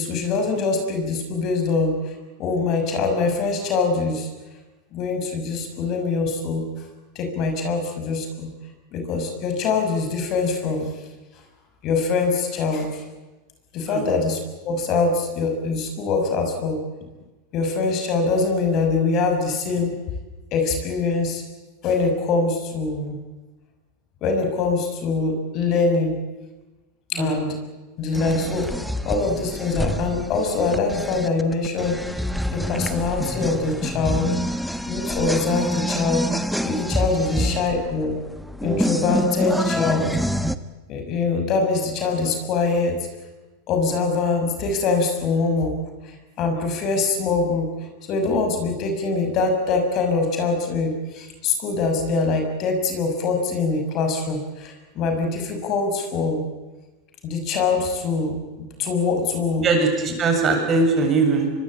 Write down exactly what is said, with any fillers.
So she doesn't just pick the school based on, oh, my child, my friend's child is going to this school, let me also take my child to this school. Because your child is different from your friend's child. The fact that the school works out, your the school works out for your friend's child doesn't mean that they will have the same experience when it comes to when it comes to learning and the like. So all of these things are, and also I like the fact that you mentioned the personality of the child. For example, the child, the child is a shy or introverted child. You know, that means the child is quiet, observant, takes time to warm up, and prefers small group. So you don't want to be taking it, that, that kind of child to a school that they are like thirty or forty in a classroom. It might be difficult for the child to to work to get the teacher's attention even.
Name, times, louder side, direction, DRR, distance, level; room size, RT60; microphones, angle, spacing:
voice 1, 0.0-2.1 2.4-4.3 4.9-6.6 7.2-8.5 8.9-10.9 11.8-13.0 13.7-16.8 17.5-20.0 20.5-21.4 21.8-23.2 24.2-26.2 27.1-27.6 28.0-28.7 29.0-32.2 32.5-34.3 34.9-36.3 36.6-38.2 38.6-40.2 40.9-43.1 43.7-45.7 46.0-47.7 48.1-56.4 57.2-59.7, left 4 dB, 45° left, 5 dB, 5.7 m, -23 dB
sound 1, 28.1-40.6, equal, ahead, 1.2 m, -27 dB
voice 2, 59.6-61.5, right 3 dB, 30° right, 3 dB, 7.7 m, -20 dB
24.5 x 23.5 x 8.7 m, 1.2 s
supercardioid pair, 125°, 0 cm